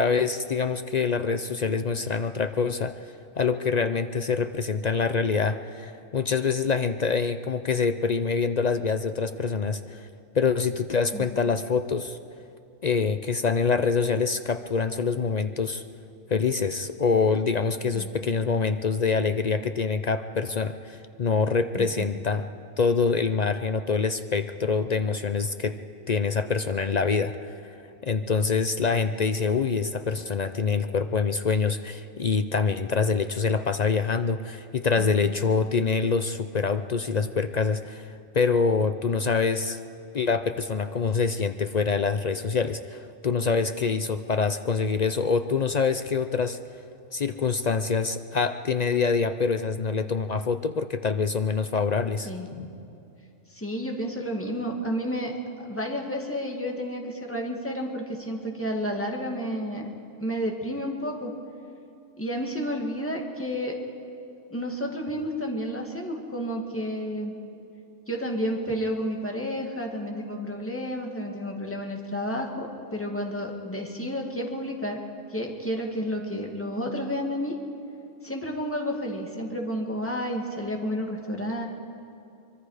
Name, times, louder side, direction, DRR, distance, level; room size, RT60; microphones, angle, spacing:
voice 1, 0.0-10.1 10.3-12.2 12.8-15.8 16.3-22.5 22.8-25.8 26.1-39.8 40.1-46.6 47.1-52.3, left 5 dB, 55° left, 10 dB, 0.4 m, -25 dB
voice 2, 21.8-22.1 52.2-52.7 53.5-59.9 60.2-61.3 62.2-63.8 64.5-67.3 68.1-75.0 75.3-77.6 78.2-81.7, equal, 10° left, 0 dB, 2.1 m, -31 dB
24.5 x 22.5 x 4.9 m, 2.6 s
omnidirectional pair, 1.4 m